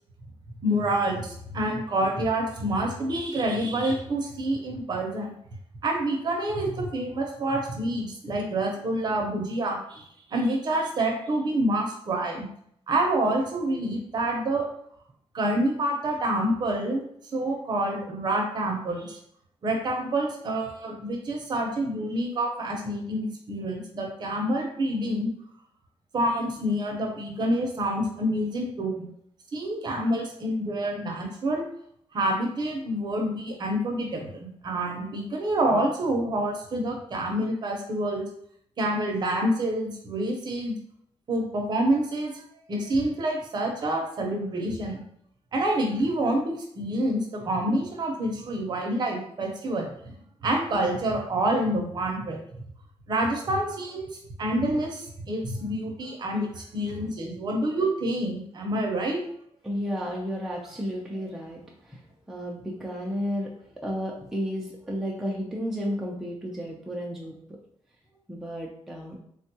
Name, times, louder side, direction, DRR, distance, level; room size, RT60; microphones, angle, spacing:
voice 1, 0.6-5.3 5.8-10.0 10.3-12.5 12.9-14.7 15.3-17.0 17.3-19.2 19.6-25.3 26.1-29.0 29.5-31.6 32.1-38.2 38.8-40.7 41.3-45.0 45.5-50.1 50.4-52.4 53.1-54.1 54.4-59.2, right 1 dB, 40° right, 2 dB, 0.6 m, -27 dB
voice 2, 59.6-62.0 62.3-67.4 68.3-69.2, equal, 5° right, -2 dB, 0.4 m, -32 dB
3.4 x 2.2 x 2.8 m, 0.68 s
wide cardioid pair, 150°, 11 cm